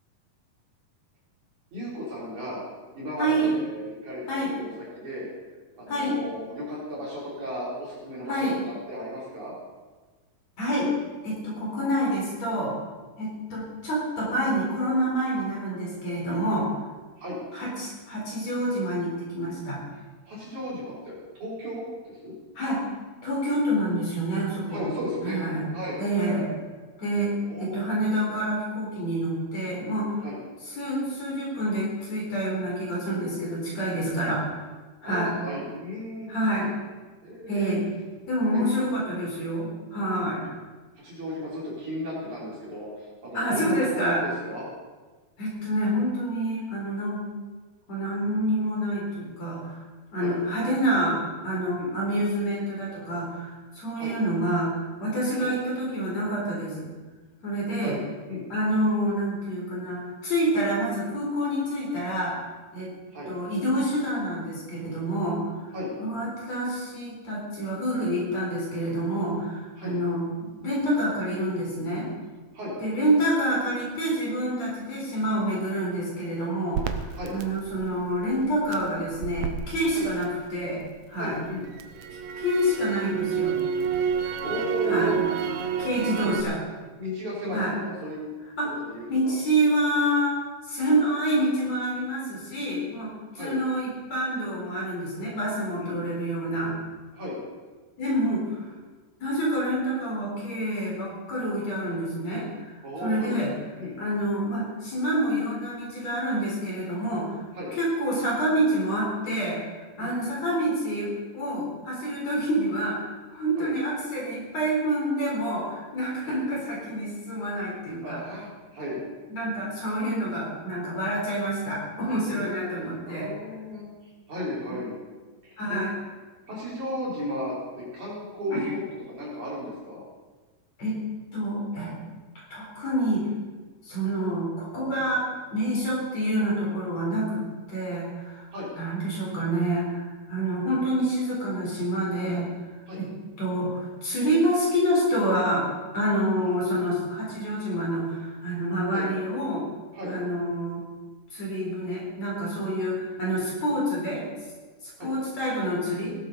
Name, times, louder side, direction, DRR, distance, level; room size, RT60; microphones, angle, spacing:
voice 1, 1.7-2.6 2.9-5.3 5.8-9.5 17.2-17.4 20.3-22.4 24.7-25.4 25.7-26.0 27.5-27.8 30.2-30.4 35.0-36.3 37.2-37.7 38.5-38.6 40.4-40.5 41.0-44.7 50.2-50.4 51.8-51.9 54.0-54.2 55.4-55.5 57.8-58.0 58.3-58.4 63.1-63.3 65.7-65.9 69.8-70.0 72.5-72.8 77.1-77.4 80.0-80.1 81.2-81.7 84.4-85.2 86.0-86.4 87.0-88.2 88.6-89.4 93.3-93.6 95.8-96.0 97.1-97.4 102.8-103.4 103.7-104.0 107.5-107.7 110.0-110.1 113.6-113.7 116.2-116.4 118.0-119.1 122.3-125.0 125.4-125.8 126.5-128.6 129.1-130.0 135.0-135.1 138.5-138.7 142.9-143.0 146.4-146.5 148.9-149.1 149.9-150.1 152.6-152.8 155.0-155.1, left 1 dB, 50° right, -6 dB, 6.1 m, -35 dB
voice 2, 3.2-3.6 4.3-4.5 5.9-6.1 8.3-8.6 10.6-10.9 11.2-12.7 13.2-16.7 17.5-19.8 22.6-22.9 23.2-24.9 25.2-25.7 26.0-26.5 27.0-30.2 30.7-34.4 35.0-35.4 36.3-36.7 37.5-37.9 38.3-40.4 43.3-44.2 45.4-47.2 47.9-49.8 50.1-54.7 55.0-56.9 57.4-58.0 58.5-62.4 62.7-62.9 63.3-65.7 66.0-72.1 72.8-80.8 81.1-81.4 82.4-83.6 84.2-84.4 84.9-85.2 85.8-86.6 87.5-87.8 88.6-88.8 89.1-90.4 90.6-96.8 98.0-98.4 99.2-102.7 103.0-103.5 104.0-107.4 107.8-109.6 110.0-118.2 119.3-123.3 125.6-125.9 128.5-128.7 130.8-131.0 131.3-131.9 132.4-133.3 133.8-137.4 137.7-138.4 138.8-142.5 143.0-143.1 143.4-145.7 145.9-149.6 150.0-150.8 151.3-154.3 154.8-156.2, right 1 dB, 45° left, -3 dB, 5.4 m, -27 dB
Crackle, 76.7-80.9 81.3-86.4, right 7 dB, 75° right, 1.6 m, -30 dB
17.5 x 12.5 x 5.3 m, 1.3 s
omnidirectional pair, 4.4 m